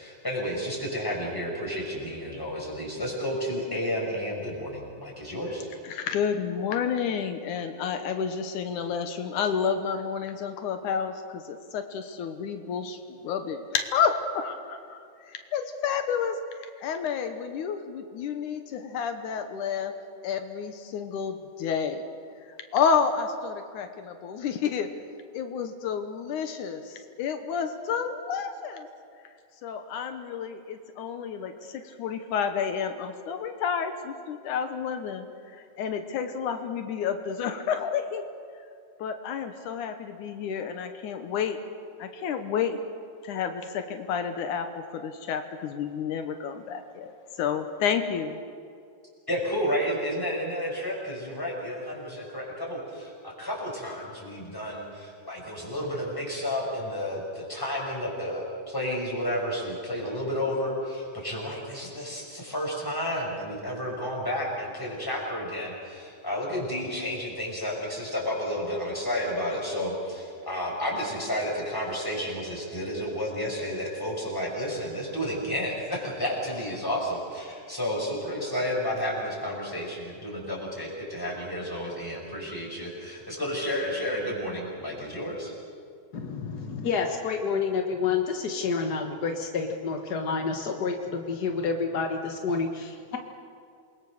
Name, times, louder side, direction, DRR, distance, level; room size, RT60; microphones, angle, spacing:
voice 1, 0.0-5.6 49.3-85.5, equal, 5° left, -3 dB, 6.1 m, -31 dB
voice 2, 5.8-19.9 20.2-22.1 22.7-24.9 25.3-28.9 29.6-38.2 39.0-41.6 42.0-42.8 43.2-47.1 47.4-48.4, left 7 dB, 80° left, 7 dB, 2.6 m, -30 dB
voice 3, 86.1-93.2, left 5 dB, 55° left, 3 dB, 1.1 m, -29 dB
28.0 x 22.0 x 6.6 m, 2.4 s
omnidirectional pair, 3.6 m